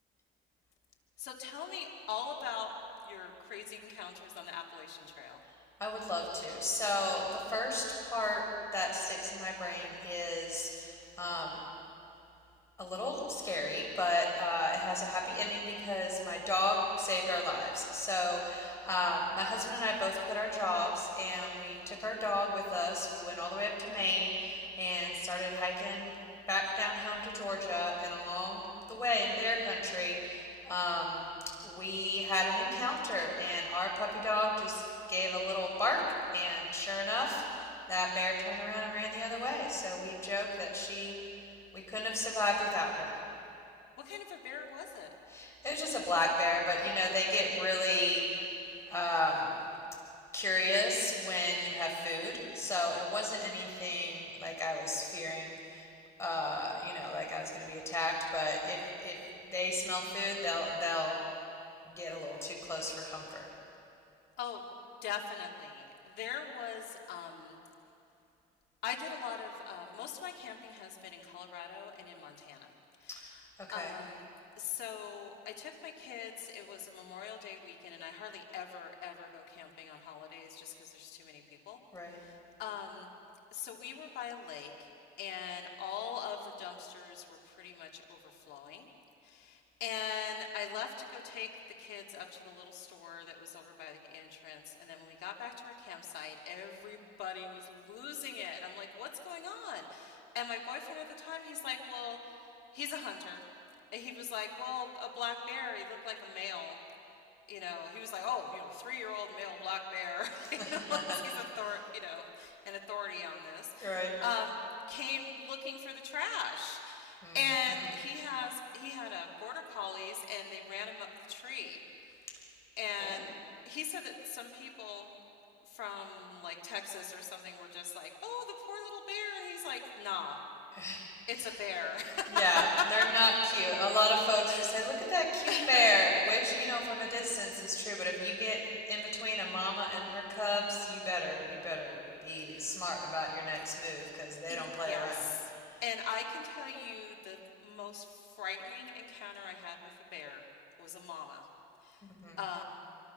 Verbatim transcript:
So tell me all about your crazy encounters on the Appalachian Trail. I would love to. So the first part that sticks in my brain is um, a little scary, but uh, it has a happy ending because my dog saved our lives. So um, my husband and I both quit our jobs and we took our dog with us. We went all the way up to Maine and started hiking back down home to Georgia, and along the way in bear country, um, we had an encounter, and our puppy dog just gave a little bark, and sure enough, that bear turned around and ran the other way. So we joke that she, we couldn't have survived without her. What kind of a bear was it? It was just a black bear, but you know, they get really um, curious when you have food. So it wasn't anything like I was fearing, uh, you know, like I was going to be attacked. But if, if they smell food, they'll, they'll get a little too close for comfort. Oh. Definitely. There was, um, I did a lot of, uh, most of my camping has been in Colorado and in Montana. Okay. Um, so I took my kids, it was a Memorial Day weekend, and I hardly ever, ever go camping on holidays just because there's too many people. Right. Um, so we were by a lake, and all of the dumpsters were pretty much overflowing. And I left to go take the kids up to the little store that was over by the entrance, and then when we got back to our campsite, everybody was losing it. I'm like, what's going on? And my boyfriend at the time, he's like, well, he's a hunter. And he was like, well, a black bear, he looked like a male. You know, he was like, oh, you know, three-year-old male black bear. You know, he's author- you know, an authority on this. Right. Um, came looking for the trash. And he has, he had a border collies, and they ran him up the tree. And he said that some people from like Texas or something were just like, oh, the poor little bear. And he's like, nah, it's a bear. Yeah, they're not cute. A lot of folks just say, look at that cute bear, which, you know, from a distance is true. But if you get in between a mama and her cubs, you better, you better be smart about your next move, because they don't play yes. around. And I can tell you the most frightening encounter I had with a bear was a mama. Mm-hmm. um,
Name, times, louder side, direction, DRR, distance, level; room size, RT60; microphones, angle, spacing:
voice 1, 1.2-2.7 3.0-5.4 44.0-45.1 64.4-64.6 65.0-67.6 68.8-72.7 73.0-74.3 74.6-81.8 82.1-83.1 83.5-84.9 85.2-88.9 89.2-91.5 91.8-102.2 102.7-103.4 103.9-106.8 107.5-114.6 114.9-121.8 122.8-123.3 123.6-125.1 125.6-130.4 131.3-132.6 134.5-134.8 135.5-135.9 142.4-142.8 143.5-143.6 144.5-145.5 145.8-150.4 150.8-151.4 151.8-152.0 152.4-152.6, left 8 dB, 80° left, 1 dB, 3.0 m, -41 dB
voice 2, 5.8-8.4 8.7-11.6 12.8-26.1 26.5-28.6 28.9-31.3 31.6-34.8 35.1-36.0 36.3-41.2 41.7-43.2 45.3-48.6 48.9-49.5 50.3-55.9 56.2-59.2 59.5-61.2 61.9-63.5 73.7-73.9 81.9-82.2 110.6-111.0 113.8-114.1 117.2-117.4 123.0-123.2 130.7-131.0 131.4-131.5 132.3-132.6 132.9-145.2 145.7-145.8 152.1-152.4, left 2 dB, 15° left, 0 dB, 5.9 m, -33 dB
26.5 x 24.5 x 7.0 m, 2.7 s
cardioid pair, 110°, 17 cm